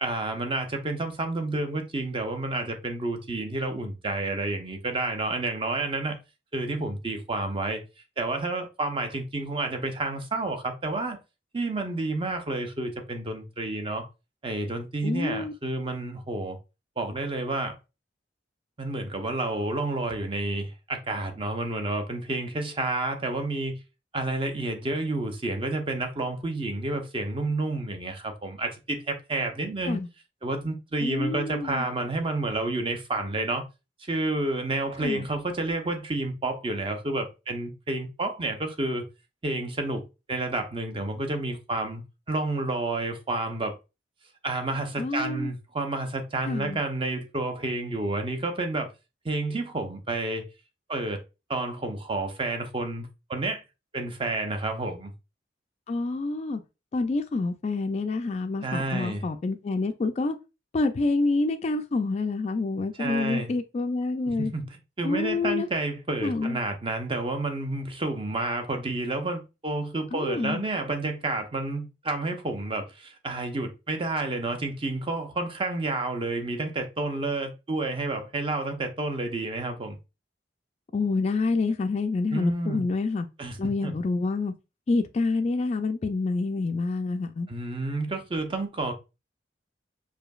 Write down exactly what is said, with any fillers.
อ่า มันอาจจะเป็นซ้ำ ๆ เดิม ๆ ก็จริง แต่ว่ามันอาจจะเป็น routine ที่เราอุ่นใจ อะไรอย่างงี้ก็ได้เนาะ อันอย่างน้อยอันนั้นน่ะ คือที่ผมตีความไว้ แต่ว่าถ้าความหมายจริง ๆ คงอาจจะไปทางเศร้าอะครับ แต่ว่าที่มันดีมากเลย คือจะเป็นดนตรีเนาะ ไอ้ดนตรีอืเนี่ย ม คือมัน โอ้โฮ บอกได้เลยว่า มันเหมือนกับว่าเราล่องลอยอยู่ในอากาศเนาะ มันเหมือนแบบว่าเป็นเพลงช้า ๆ แต่ว่ามีอะไรละเอียดเยอะอยู่ เสียงก็จะเป็นนักร้องผู้หญิงที่แบบเสียงนุ่ม ๆ อย่างเงี้ยครับผม อาจจะติดแหบ ๆ นิดหนึ่ง แต่ว่าดนตรอีมันก็จะพาืม มัน ให้มันเหมือนเราอยู่ในฝันเลยเนาะ ชื่อแนวเพคล่งะ เขาก็จะเรียกว่า Dream Pop อยู่แล้ว คือแบบเป็นเพลงพ็อปเนี่ย ก็คือเพลงสนุกในระดับหนึ่ง แต่มันก็จะมีความร่องลอย ความแบบ อ่า มหัศอืจรรย์ ม ความมหัศจรครย์่แล้วะ กันในตัวเพลงอยู่ อันนี้ก็เป็นแบบเพลงที่ผมไปเปิดตอนผมขอแฟนคนคนเนี้ยเป็นแฟนน่ะครับผม อ๋อ ตอนที่ขอแฟนเนี่ยนะคะ มาใชขอ มาขอ่ เป็นแฟนเนี่ย คุณก็เปิดเพลงนี้ในการขอเลยเหรอคะ? โอ้โฮ ใฟชัง่ โรแมนติกมาก ๆ เลย คือ๋อ อไม่ได้ตั้งใจเปิค่ดขะ นาดนั้น แต่ว่ามันสุ่มมาพอดี แล้วมัน โอ้ คือเปิดแล้วเออ นี่ย บรรยากาศมันทำให้ผมแบบ อ่า หยุดไม่ได้เลยเนาะ จริง ๆ ก็ค่อนข้างยาวเลย มีตั้งแต่ต้นเลิศด้วย ให้แบบให้เล่าตั้งแต่ต้นเลยดีไหมครับผม? โอ้ ได้เลยค่ะ ถ้าอย่างงั้นอืค่ะ รบม กวนด้วยค่ะ เราอยากรู้ว่าเหตุการณ์เนี่ยนะคะ มันเป็นมายังไงบ้างอะคะ? อืม ก็คือต้องกอก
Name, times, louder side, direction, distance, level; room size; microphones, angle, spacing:
voice 1, 0.0-6.2 6.5-7.8 8.2-11.2 11.5-14.1 14.4-16.6 17.0-17.8 18.8-23.8 24.1-30.0 30.4-33.6 34.0-39.0 39.4-40.0 40.3-42.0 42.3-43.7 44.4-48.9 49.2-50.5 50.9-51.2 51.5-53.6 53.9-55.1 58.6-59.2 63.0-63.5 64.3-80.0 82.3-82.8 83.4-83.6 83.8-83.9 87.5-88.9, right 2 dB, 30° right, 0.7 m, -30 dB
voice 2, 15.0-15.5 29.9-30.1 31.0-31.8 35.0-35.3 45.0-45.5 46.5-46.8 55.9-56.6 56.9-60.4 60.7-64.5 65.0-65.7 66.2-66.6 70.1-70.6 80.9-83.3 83.6-84.5 84.9-87.5, left 3 dB, 35° left, 0.3 m, -27 dB
4.9 x 2.7 x 2.3 m
head